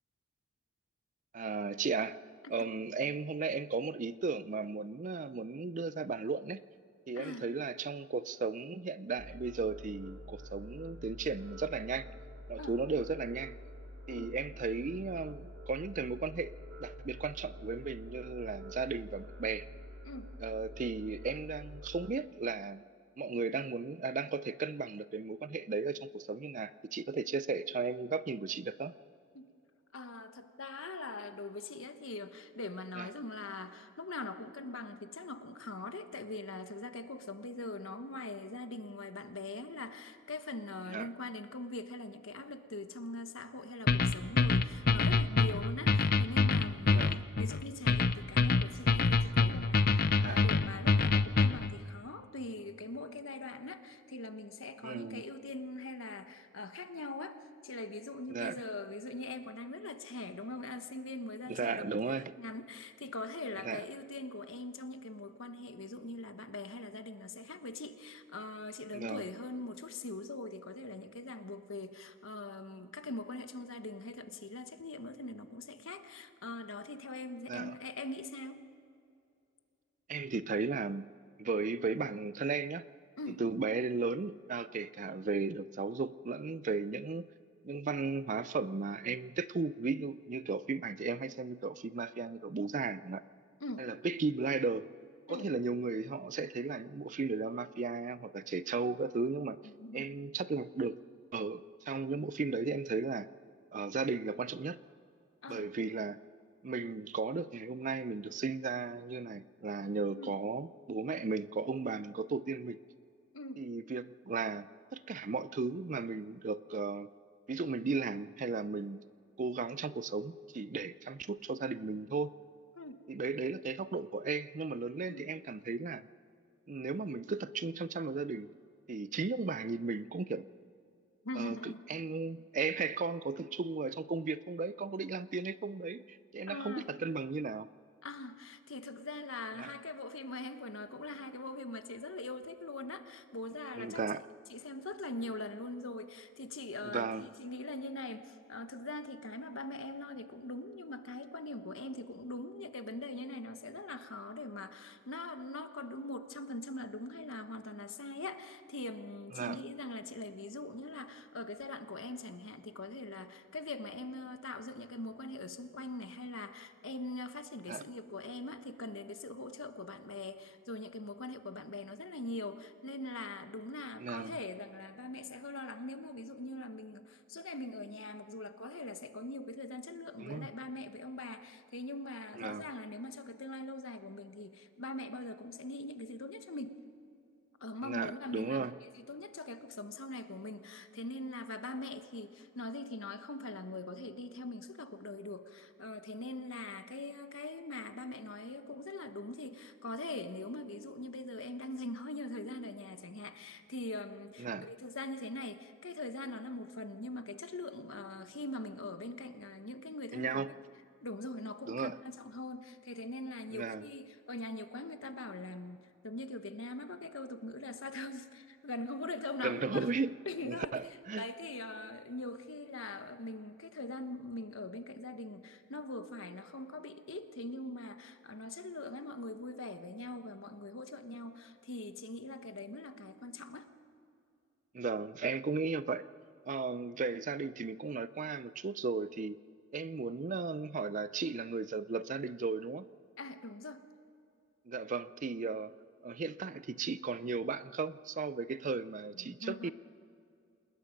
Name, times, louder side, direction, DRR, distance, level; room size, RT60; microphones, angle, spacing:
voice 1, 1.3-2.2 2.5-6.6 7.1-12.1 12.5-13.6 14.1-16.5 16.8-19.7 20.4-22.8 23.2-28.9 33.0-33.1 40.9-41.1 46.9-47.2 50.2-50.4 54.8-55.2 58.3-58.6 61.5-62.3 63.6-63.8 68.9-69.2 77.5-77.8 80.1-81.1 81.4-82.9 83.4-87.3 87.6-93.2 93.8-94.9 95.3-99.6 99.9-101.0 101.3-103.3 103.7-104.8 105.5-106.2 106.6-112.8 113.6-117.1 117.5-119.0 119.4-122.3 123.1-126.1 126.7-128.5 128.9-130.5 131.4-137.7 139.6-139.7 143.8-144.2 146.8-147.3 159.4-159.6 167.7-167.8 174.0-174.4 180.2-180.5 182.4-182.7 187.8-188.7 204.4-204.7 210.1-210.5 211.7-212.0 213.5-213.9 219.4-220.1 220.4-221.2 234.7-236.1 236.4-239.4 239.7-242.9 244.7-245.8 246.0-249.7, right 4 dB, 40° right, 16 dB, 0.4 m, -35 dB
voice 2, 7.1-7.5 12.6-12.7 14.1-14.3 20.0-20.3 29.3-29.5 29.9-78.6 83.2-83.4 93.6-93.9 95.3-95.5 99.8-100.1 105.4-105.7 110.2-110.3 113.3-113.6 122.7-123.0 125.1-125.2 131.2-131.8 136.4-136.9 138.0-144.2 144.5-186.8 187.6-210.5 211.0-219.9 220.2-220.7 221.1-233.7 243.2-243.8 249.1-249.7, left 2 dB, 85° left, 9 dB, 1.3 m, -42 dB
Cinematic Ambiance Futuristic Background, 9.2-22.1, equal, 75° right, 2.1 m, -48 dB
sound 1, 43.9-51.8, left 4 dB, 45° left, 0.7 m, -26 dB
27.5 x 20.0 x 5.3 m, 2.4 s
head